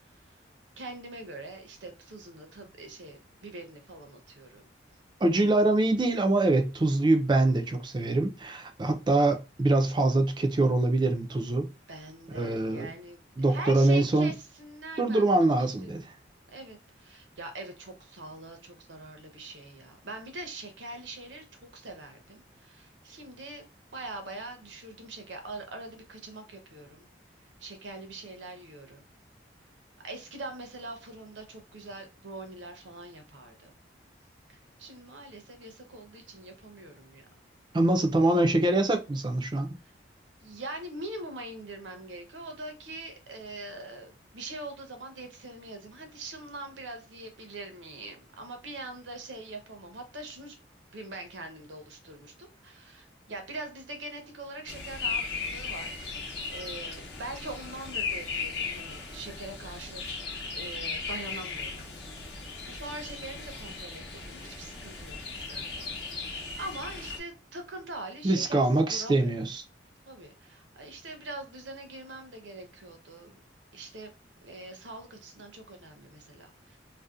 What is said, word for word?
Kendime göre işte tuzunu, tadı, şey, biberini falan atıyorum. Acıyla aram iyi değil ama evet, tuzluyu ben de çok severim. Hatta biraz fazla tüketiyor olabilirim tuzu. Ben Ee, de yani her doktoram en şeyi son kessinler ben durdurman tadı lazım dedi. keseyim. Evet. Ya evet, çok sağlığa çok zararlı bir şey ya. Ben bir de şekerli şeyleri çok severdim. Şimdi baya baya düşürdüm şeker. Ar- arada bir kaçamak yapıyorum. Şekerli bir şeyler yiyorum. Eskiden mesela fırında çok güzel brownie'ler falan yapardım. Şimdi maalesef yasak olduğu için yapamıyorum ya. Ha, nasıl, tamamen şeker yasak mı sana şu an? Yani minimuma indirmem gerekiyor. O da ki e, bir şey olduğu zaman diyetisyenime yazayım. Hadi şundan biraz yiyebilir miyim? Ama bir anda şey yapamam. Hatta şunu ben kendimde oluşturmuştum. Ya biraz bizde genetik olarak şeker rahatsızlığı var. E, belki ondandır diye düşünüyorum. Hani şekere karşı e, dayanamıyorum. Sonra şekerimi de kontrol ettim. Hiçbir sıkıntı yokmuş yani. Ama işte takıntı hali Risk şekersiz almak duramıyorum. istemiyorsun. Tabii. İşte biraz düzene girmem de gerekiyordu. İşte e, sağlık açısından çok önemli mesela.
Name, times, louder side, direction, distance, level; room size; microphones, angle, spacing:
voice 1, 0.8-4.7 11.9-16.1 16.5-23.6 23.9-27.1 27.6-29.0 30.0-33.7 34.5-37.3 40.4-50.6 50.9-55.9 56.5-61.9 62.7-65.9 66.6-69.4 70.1-73.4 73.7-74.1 74.4-76.8, right 2 dB, 75° right, 0.7 m, -43 dB
voice 2, 5.2-11.7 12.3-12.9 13.4-14.3 15.0-16.1 37.7-39.7 68.2-69.6, right 2 dB, 25° right, 0.3 m, -24 dB
sound 1, 54.7-67.2, left 4 dB, 70° left, 0.7 m, -37 dB
2.6 x 2.1 x 2.3 m
head